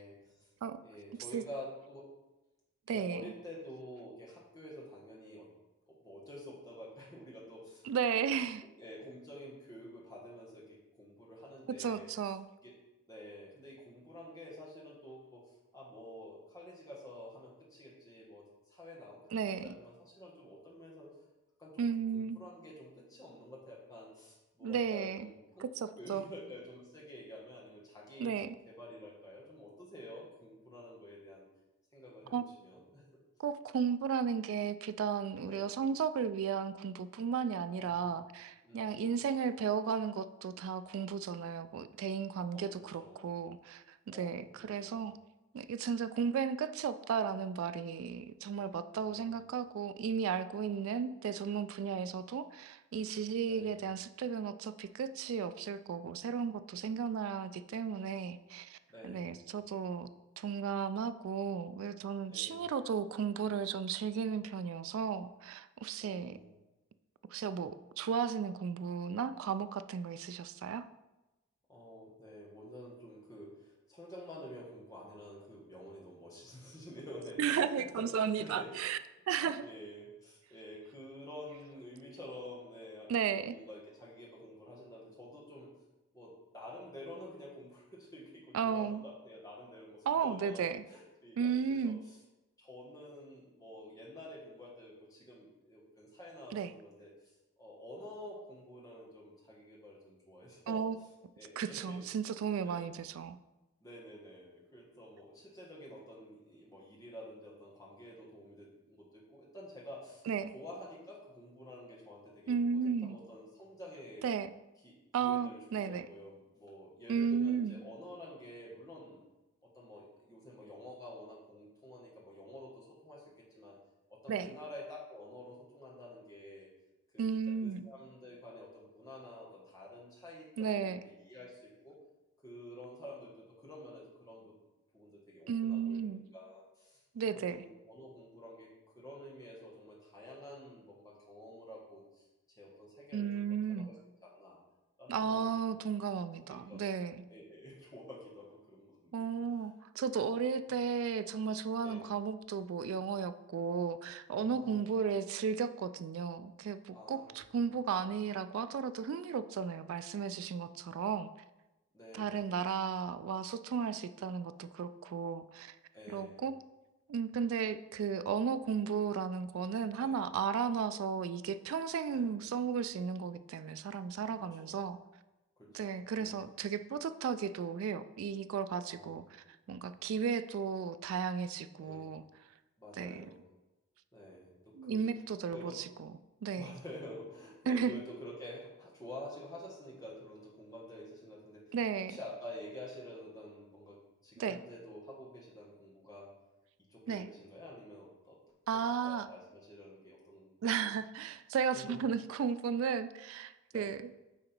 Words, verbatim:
어 혹시 네. 어릴 때도 이렇게 학교에서 당연히 어 어 뭐 어쩔 수 없다고 할까요? 우리가 또 네. 어 예 공적인 교육을 받으면서 이렇게 공부를 그쵸, 하는데 그쵸. 이게 네 근데 이 공부란 게 사실은 또 '아 뭐 칼리지 가서 하면 끝이겠지. 뭐 사회에 나가면 끝이겠지.' 네. 하지만 사실은 좀 어떤 면에서 약간 좀 음. 공부라는 게 좀 끝이 없는 것 같아요. 약간 뭐랄까요? 네. 좀 그쵸, 그쵸. 한국교육이랄까요? 좀 세게 얘기하면 아니면 자기 좀 네. 계발이랄까요? 좀 어떠세요? 공부라는 거에 대한 생각을 해 어 보시면? 꼭 공부라는 게 비단 우리가 성적을 위한 공부뿐만이 아니라 그냥 음. 인생을 배워가는 것도 다 공부잖아요. 뭐 대인 어 관계도 그쵸. 그렇고. 네 어 그쵸. 그래서 이게 진짜 '공부에는 끝이 없다.'라는 말이 정말 맞다고 음. 생각하고 이미 알고 있는 내 전문 분야에서도 이 지식에 네. 대한 습득은 어차피 끝이 없을 거고 새로운 것도 생겨나기 때문에 네 네. 저도 동감하고 왜 저는 네. 취미로도 공부를 좀 즐기는 편이어서 혹시 음. 혹시 뭐 좋아하시는 공부나 과목 같은 거 있으셨어요? 어 네. 완전 좀 그 "성적만을 위한 공부 아니다."는 그 명언이 너무 멋있으시네요. 네. 감사합니다. 네. 예. 예. 그런 의미처럼 네 좀 네. 뭔가 이렇게 자기 계발 공부를 하신다는데 저도 좀 뭐 나름대로는 그냥 공부를 즐기고 좋아하는 어. 것 같아요. 나름대로 뭐 어 스스로만 네네. 즐기는 그래서 음. 저는 뭐 옛날에 공부할 때도 그렇고 지금 은 사회 나와서 네. 그런 건데 어 언어 공부라는 좀 자기 계발을 좀 좋아해서 어 예. 그쵸. 진짜 도움이 많이 네. 되죠. 네네네. 그래서 뭐 실제적인 어떤 이 뭐 일이라든지 어떤 관계에도 도움이 되는 것도 있고 일단 제가 네. 좋아하니까 그 공부라는 게 저한테 되게 음. 뿌듯하고 어떤 성장의 네. 기 아 기회들을 네네. 주더라고요. 뭐 예를 들면 이제 음. 언어란 게 물론 어떤 뭐 요새 뭐 영어가 워낙 공통어니까 뭐 영어로도 소통할 수 있겠지만 어떤 그 네. 나라의 다른 언어로 소통한다는 게 그 진짜 그 음. 사람들 간의 어떤 문화나 어떤 다른 차이점도 네. 이렇게 이해할 수 있고 그런 사람들도 또 그런 면에서 그런 부 부분도 되게 오픈하고 음. 이러니까 네네. 저는 언어 공부란 게 그런 의미에서 정말 다양한 뭔가 경험을 하고 제 어떤 세계를 좀 넓혀 음. 나갈 수 있지 않나라는 생각이 아 좀 동감합니다. 들기도 하고 네. 예예 좋아하기도 하고 그런 것 같네요. 어 저도 어릴 때 정말 좋아하는 네. 과목도 뭐 영어였고 언어 음. 공부를 즐겼거든요. 그게 뭐 꼭 아. 공부가 아니라고 하더라도 흥미롭잖아요 말씀해 주신 것처럼. 다른 네. 나라와 소통할 수 있다는 것도 그렇고. 그렇고 예. 음 근데 그 언어 공부라는 거는 네. 하나 알아놔서 이게 평생 네. 써먹을 수 있는 거기 때문에 사람이 그쵸. 살아가면서. 네 그쵸. 그래서 예. 되게 뿌듯하기도 해요. 이걸 가지고 어. 뭔가 기회도 네. 다양해지고 네. 맞아요. 네. 또 그 인맥도 그래서 넓어지고. 네. 맞아요. 네 그걸 또 그렇게 하 좋아하시고 하셨으니까 그런 또 공감대가 있으신 것 같은데 혹시 네. 아까 얘기하시려던 뭔가 지금 네. 현재도 하고 계시다는 공부가 이쪽 네. 계열이신가요? 아니면 어 어떤 아까 아. 말씀하시려는 게 어떤 제가 좋아하는 공부인지. 공부는 그 네.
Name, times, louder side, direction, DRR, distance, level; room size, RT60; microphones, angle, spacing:
voice 1, 0.0-0.5 0.8-2.1 2.9-5.5 5.9-7.9 8.1-8.3 8.8-12.1 12.6-12.7 13.1-19.2 19.4-21.1 21.6-25.6 26.0-28.3 28.6-31.5 31.9-33.0 35.4-35.7 37.8-38.2 38.6-39.1 42.5-43.3 44.1-44.3 44.7-45.0 49.0-49.4 53.5-53.8 58.9-59.3 62.3-62.7 66.0-66.6 71.7-78.9 79.3-85.7 86.1-92.2 92.6-101.1 101.3-102.0 102.6-102.8 103.8-110.2 110.5-114.2 114.8-119.2 119.6-123.2 123.5-123.8 124.1-126.7 127.1-127.2 127.6-132.0 132.4-134.5 134.9-142.3 142.6-144.0 144.2-144.6 145.0-145.7 146.4-146.8 147.3-149.7 149.9-150.2 151.8-152.0 154.4-155.0 156.9-157.2 157.6-157.7 161.9-162.7 165.9-166.5 170.0-170.2 172.1-172.3 174.6-174.8 175.6-176.5 178.9-179.3 181.8-182.1 182.8-183.4 184.1-185.1 185.5-185.8 186.5-191.8 192.1-196.3 196.9-198.4 198.7-200.9 201.7-202.0 203.7-203.9, left 1 dB, 15° left, -5 dB, 1.6 m, -50 dB
voice 2, 2.9-3.2 7.9-8.6 11.8-12.4 19.3-19.7 21.8-22.4 24.6-25.3 25.6-26.2 28.2-28.6 32.3-32.4 33.4-45.1 45.5-58.8 59.0-60.1 60.4-66.4 67.3-70.8 77.4-79.0 79.3-79.6 83.1-83.5 88.5-89.0 90.1-90.8 91.4-92.0 96.5-96.7 100.7-101.0 101.6-103.4 110.3-110.5 112.5-113.2 114.2-114.5 115.1-116.1 117.1-117.8 124.3-124.5 127.2-127.9 130.6-131.0 135.5-136.2 137.2-137.7 143.1-143.9 145.1-147.2 149.1-161.3 162.1-165.8 166.1-166.6 167.1-175.0 175.7-179.2 179.7-182.2 183.0-183.2 184.8-185.8 186.4-186.7 187.7-187.9 191.7-192.2 194.4-194.6 197.1-197.3 198.7-199.3 200.6-204.1, right 7 dB, 75° right, 14 dB, 0.3 m, -34 dB
8.9 x 3.9 x 4.4 m, 1.0 s
head